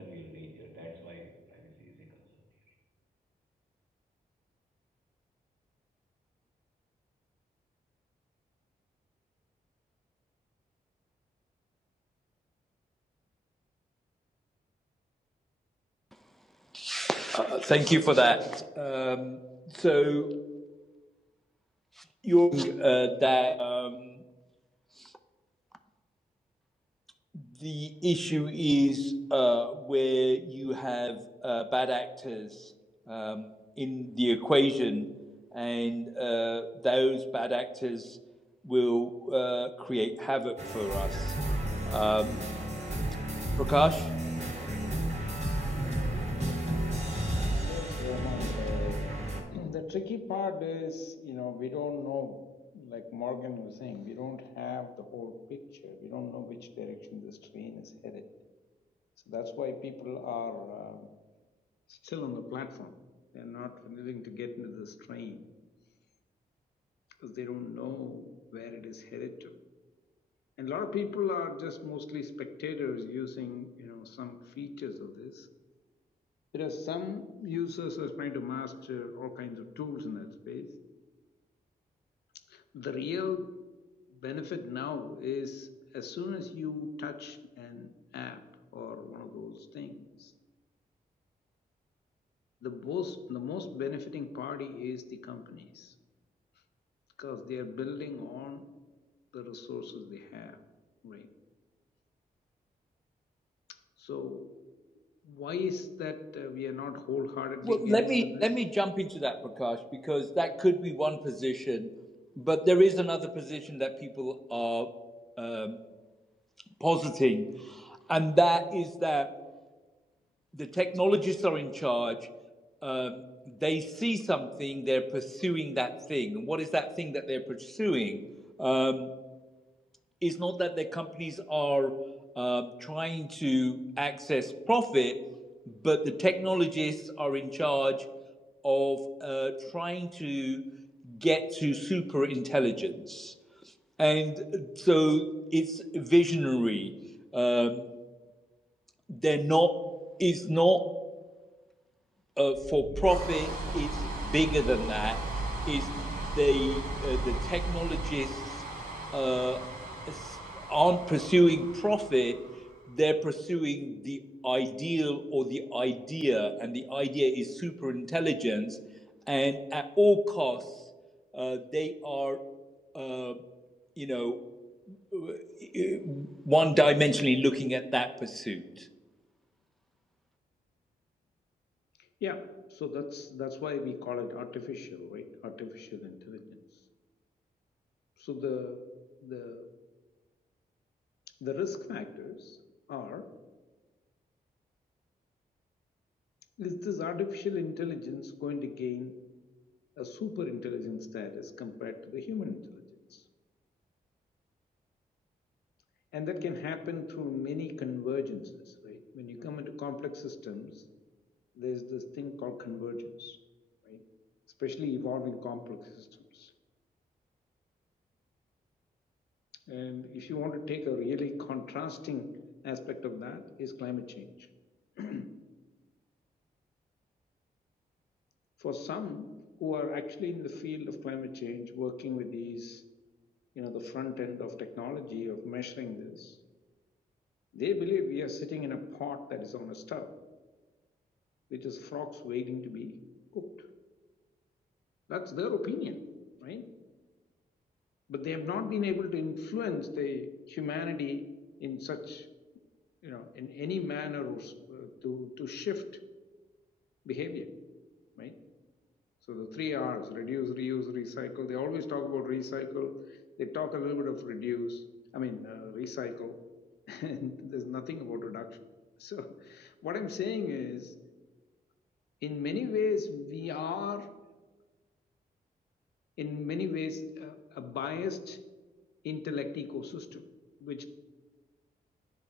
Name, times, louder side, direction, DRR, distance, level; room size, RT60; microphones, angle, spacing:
voice 1, 0.0-2.2, equal, 85° right, -2 dB, 1.8 m, -49 dB
voice 2, 16.7-19.4 19.7-20.3 22.2-24.2 25.0-25.1 27.3-32.7 33.1-33.4 33.8-35.1 35.5-38.2 38.6-41.3 41.9-42.4 43.6-44.1 107.6-111.9 112.4-114.9 115.4-115.8 116.8-119.3 120.5-122.2 122.8-123.2 123.5-128.2 128.6-129.1 130.2-131.9 132.4-135.1 135.7-138.0 138.6-140.6 141.0-143.3 144.0-145.3 145.5-146.9 147.3-147.9 149.1-149.7 150.2-150.8 152.4-155.2 155.7-155.9 156.3-158.6 159.1-159.6 160.1-160.4 160.7-162.4 162.9-168.8 169.3-170.6 171.3-172.4 172.9-173.4 174.0-174.4 174.9-178.9, equal, ahead, 10 dB, 0.4 m, -28 dB
sound 1, 40.6-49.4, right 1 dB, 45° right, 1.9 m, -32 dB
voice 3, 47.5-49.1 49.5-52.4 52.7-55.6 55.8-58.2 59.3-61.1 61.9-62.9 63.3-65.4 67.2-69.6 70.6-75.5 76.5-80.7 82.5-83.5 84.1-85.7 85.9-88.4 88.7-90.3 92.6-95.9 97.2-98.6 99.3-100.6 101.0-101.3 104.0-104.5 105.2-108.5 182.2-182.4 182.7-186.6 188.2-188.8 189.2-189.7 191.4-192.6 192.9-193.3 196.6-199.1 200.0-202.8 203.1-203.2 206.1-210.8 211.6-213.4 213.8-214.0 214.6-216.1 216.3-216.5 219.7-222.3 222.6-224.3 225.0-225.3 228.6-229.3 229.6-232.8 233.6-236.4 237.5-240.1 241.5-242.9 243.3-243.7 245.1-246.0 246.4-246.6 248.1-251.2 251.6-252.3 253.0-255.8 257.0-257.5 258.2-258.3 259.3-264.8 265.1-266.4 266.9-268.5 269.0-270.9 272.2-274.1 276.2-278.4 279.0-280.2 280.6-280.9, left 6 dB, 85° left, 10 dB, 0.5 m, -36 dB
sound 2, 152.5-163.0, right 2 dB, 60° right, 1.6 m, -36 dB
9.7 x 3.3 x 4.5 m, 1.3 s
cardioid pair, 60°, 17 cm